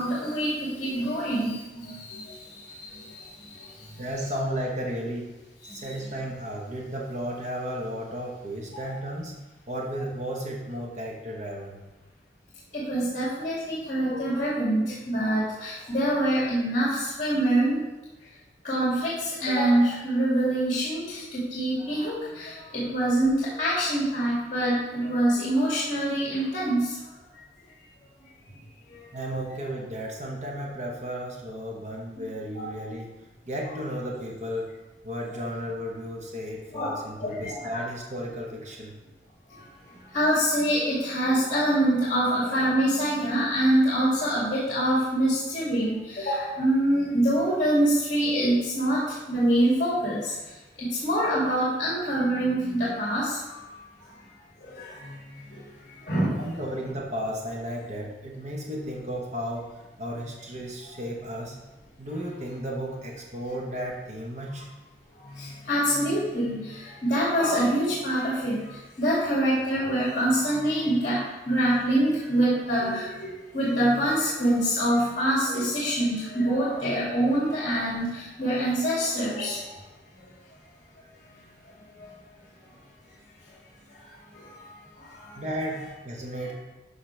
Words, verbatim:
a way to keep going. That sounds like a really satisfying arc. Did the plot have a lot of twists and turns, or was it more character driven? It was definitely character driven, but there were enough swimmer conflicts and revelations to keep me hooked. It wasn't action packed, but it was emotionally intense. I'm okay with that. Sometimes I prefer a slower one where you really get to know the people. What genre would you say it falls into beside historical fiction? I'll say it has element of a family saga and also a bit of mystery. Mm, though the mystery is not the main focus, it's more about uncovering the past. Uncovering the past, I like that. It makes me think of how our histories shape us. Do you think the book explored that theme much? Absolutely. That was a huge part of it. The characters were constantly ga- grappling with the, with the consequence of past decisions, both their own and their ancestors. That resonates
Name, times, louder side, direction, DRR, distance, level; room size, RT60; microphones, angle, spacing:
voice 1, 0.0-2.2 5.6-5.9 8.7-8.9 12.7-17.8 18.6-19.1 19.4-26.8 32.5-32.7 36.7-36.9 37.2-37.8 40.1-49.0 49.3-50.2 50.8-53.6 54.8-54.9 56.1-56.4 65.4-66.5 67.0-68.6 69.0-71.2 71.5-73.3 73.5-79.6 86.4-86.5, right 1 dB, 45° left, -8 dB, 2.3 m, -25 dB
voice 2, 4.0-5.3 5.7-9.4 9.7-11.8 29.1-33.1 33.5-38.9 56.4-61.5 62.0-64.7 85.4-86.5, equal, 40° right, -1 dB, 1.1 m, -34 dB
12.0 x 5.6 x 3.3 m, 1.1 s
head